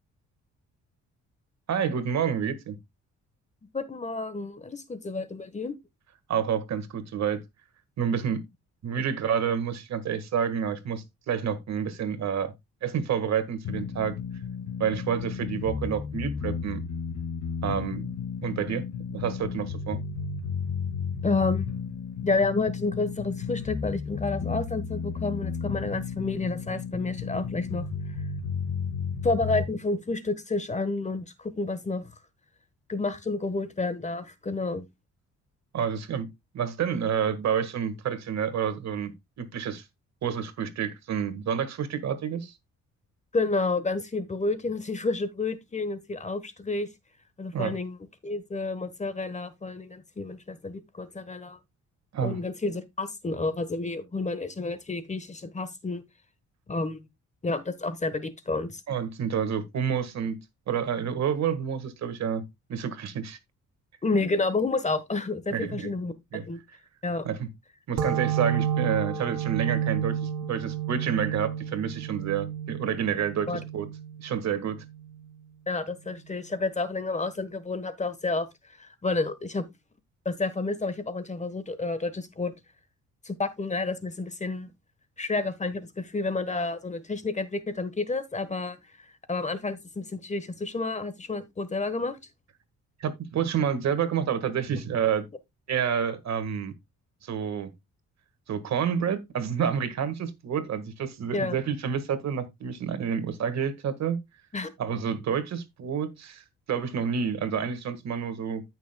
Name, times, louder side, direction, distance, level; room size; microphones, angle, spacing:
voice 1, 1.7-2.7 6.3-7.4 8.0-8.4 8.8-12.5 12.8-14.1 14.8-16.8 17.6-18.2 18.4-18.8 19.1-20.0 35.7-36.3 36.5-39.8 40.2-42.5 47.5-47.8 52.1-52.4 58.9-60.4 60.7-62.4 62.7-63.4 65.5-65.9 66.3-66.4 67.2-67.5 67.9-73.9 74.2-74.8 93.0-95.2 95.7-96.7 97.2-97.7 98.5-104.2 104.8-108.6, right 7 dB, 60° right, 1.7 m, -29 dB
voice 2, 3.7-5.7 9.0-9.1 21.2-21.7 22.2-27.9 29.2-32.1 32.9-34.9 43.3-46.9 47.4-48.0 48.2-51.6 52.2-56.0 56.7-57.1 57.4-58.8 64.0-66.1 66.5-66.6 67.0-67.3 73.5-73.6 75.7-78.5 78.8-79.6 80.2-82.5 83.2-84.7 85.2-92.2 101.3-101.6 104.5-104.7, left 3 dB, 25° left, 1.3 m, -30 dB
sound 1, 13.6-29.7, left 6 dB, 75° left, 2.2 m, -33 dB
sound 2, 68.0-75.3, right 9 dB, 85° right, 1.9 m, -31 dB
14.0 x 6.3 x 2.3 m
cardioid pair, 90°, 30 cm